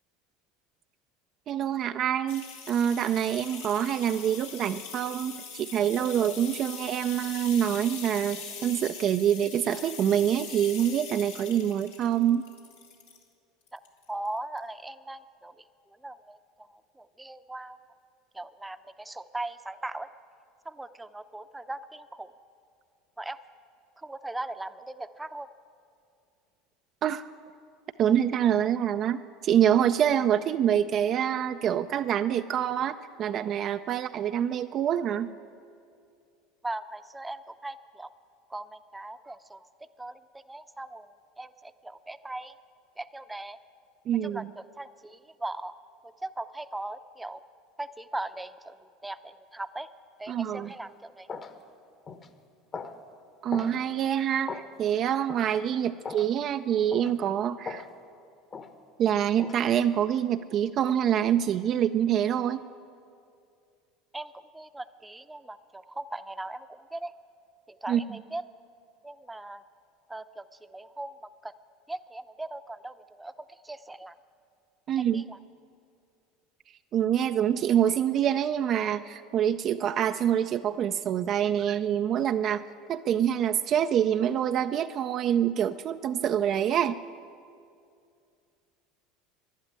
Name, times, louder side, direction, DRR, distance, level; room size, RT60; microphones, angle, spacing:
voice 1, 1.5-12.4 27.0-27.2 28.0-35.3 44.1-44.5 50.3-50.7 53.4-57.9 59.0-62.6 67.9-68.0 74.9-75.3 76.9-82.6 82.9-87.0, right 9 dB, 50° right, 9 dB, 0.4 m, -26 dB
sound 1, 2.3-13.2 13.7-14.3 14.6-14.7, left 5 dB, 85° left, 2.3 m, -42 dB
voice 2, 14.1-17.8 18.3-20.1 20.7-22.3 23.2-23.4 24.0-25.5 36.6-38.1 38.5-42.5 43.0-43.6 44.2-45.8 46.2-47.4 47.8-48.8 49.0-49.9 50.2-51.3 64.1-67.1 67.7-68.4 69.0-69.6 70.1-71.5 71.9-74.1 75.1-75.4, right 2 dB, 10° right, 11 dB, 0.7 m, -39 dB
sound 2, 50.6-50.7 51.3-51.5 52.1-52.3 52.7-53.0 53.5-53.7 54.5-54.7 55.3-55.5 56.0-56.3 56.9-57.1 57.7-57.9 58.5-58.7 59.4-59.6, left 5 dB, 35° left, 1.1 m, -38 dB
11.0 x 11.0 x 9.7 m, 2.4 s
hypercardioid pair, 80°, 0 cm